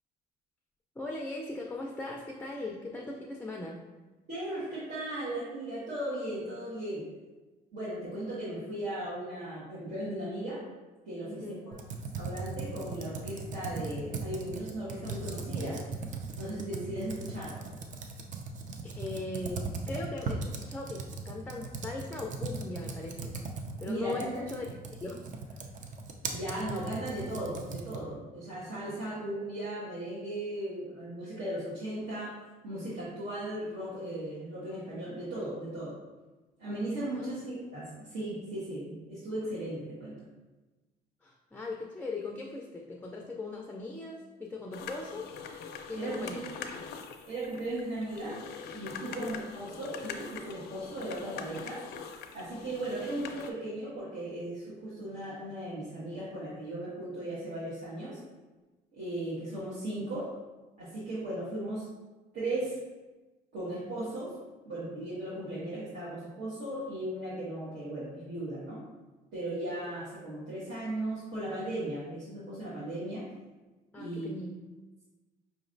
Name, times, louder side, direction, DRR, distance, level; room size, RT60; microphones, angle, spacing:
voice 1, 1.0-3.8 11.2-11.5 18.8-23.4 23.8-25.2 25.5-25.7 37.1-37.3 41.2-45.3 45.9-46.4 49.0-49.4 69.7-69.8 73.9-74.5, left 2 dB, 10° left, 0 dB, 0.4 m, -39 dB
voice 2, 4.3-7.0 7.7-10.6 11.0-11.8 12.1-15.8 16.3-17.6 23.8-24.5 26.3-32.3 32.6-35.9 36.6-40.2 45.9-46.6 47.2-48.4 48.7-51.8 52.3-58.2 58.9-60.3 60.8-61.9 62.3-62.8 63.5-64.3 64.6-68.8 69.3-73.2 73.9-74.3, right 1 dB, 70° right, -11 dB, 1.4 m, -37 dB
Computer keyboard, 11.7-28.1, right 4 dB, 50° right, 0.5 m, -39 dB
sound 1, 44.7-53.5, left 6 dB, 75° left, 0.4 m, -43 dB
4.9 x 3.0 x 2.6 m, 1.2 s
cardioid pair, 110°, 17 cm